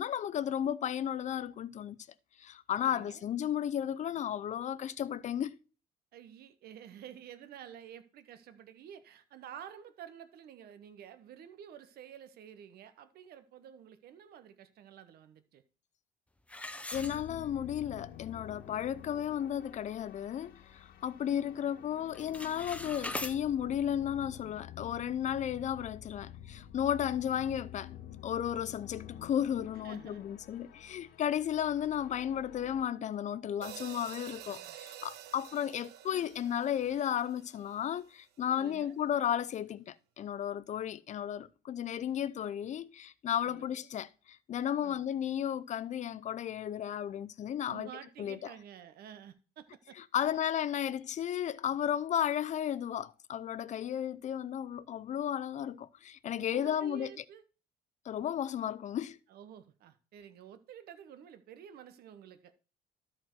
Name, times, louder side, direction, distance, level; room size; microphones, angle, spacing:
voice 1, 0.0-2.0 2.4-5.5 16.9-27.9 28.2-47.9 48.2-48.4 50.0-57.1 58.1-59.2, left 10 dB, 45° left, 0.5 m, -34 dB
voice 2, 2.8-3.2 6.1-15.6 21.2-21.9 29.8-30.2 34.5-34.8 38.6-39.0 43.4-44.0 44.8-45.0 47.7-50.3 56.5-57.4 59.3-62.5, right 9 dB, 65° right, 1.0 m, -51 dB
sound 1, 16.5-17.8 18.2-18.3 18.9-19.0 19.4-19.7 20.1-21.2 21.5-21.8 22.1-23.4, left 2 dB, 10° left, 0.8 m, -42 dB
sound 2, 16.9-32.9, left 11 dB, 65° left, 1.0 m, -49 dB
sound 3, 33.6-38.0, right 11 dB, 85° right, 0.7 m, -49 dB
13.0 x 4.4 x 4.5 m
cardioid pair, 110°, 17 cm